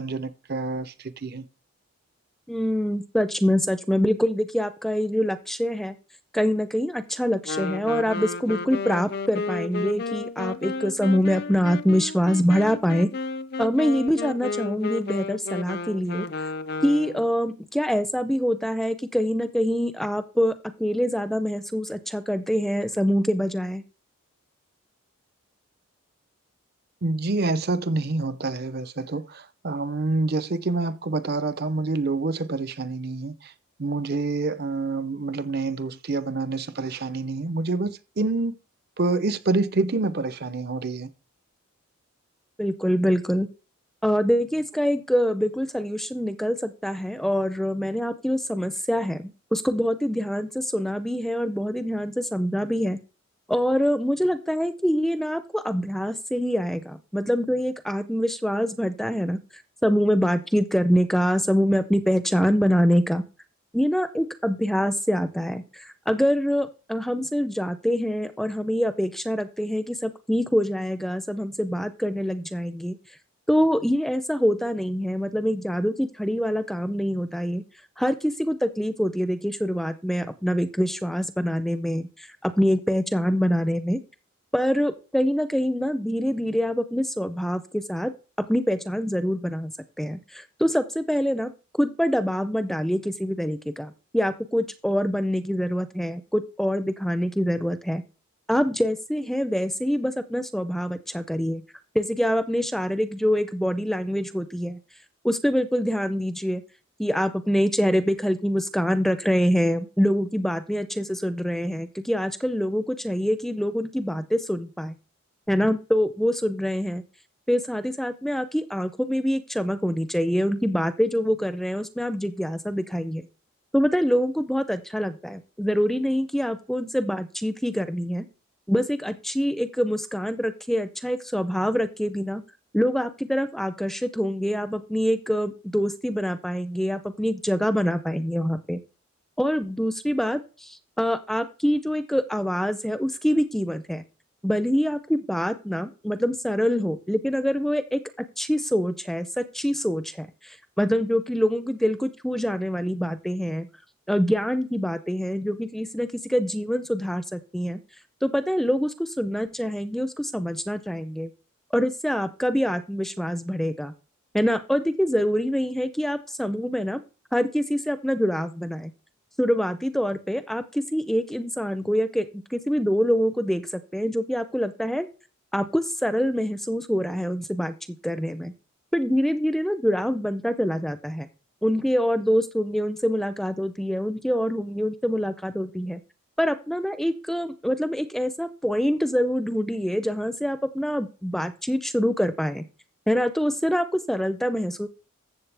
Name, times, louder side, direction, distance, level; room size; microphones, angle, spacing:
voice 1, 0.0-1.4 27.0-33.5 33.8-37.9 38.2-38.5 39.0-41.1, right 3 dB, 45° right, 0.7 m, -27 dB
voice 2, 2.5-6.0 6.3-13.1 13.6-16.3 16.8-23.8 42.6-43.5 44.0-53.0 53.5-59.4 59.8-63.2 63.7-73.0 73.5-77.6 78.0-84.0 84.5-88.1 88.4-89.7 90.0-91.5 91.8-98.0 98.5-101.6 101.9-104.8 105.2-106.6 107.0-114.9 115.5-117.0 117.5-123.3 123.7-128.2 128.7-132.4 132.7-138.8 139.4-144.0 144.4-148.0 148.4-153.7 154.1-157.8 158.2-161.3 161.7-163.9 164.3-167.0 167.3-168.9 169.4-175.1 175.5-177.7 178.0-178.5 178.9-181.3 181.6-186.0 186.4-192.6 193.1-194.9, equal, ahead, 0.6 m, -25 dB
Wind instrument woodwind instrument, 7.4-17.3, left 4 dB, 50° left, 0.6 m, -32 dB
14.0 x 7.6 x 3.4 m
head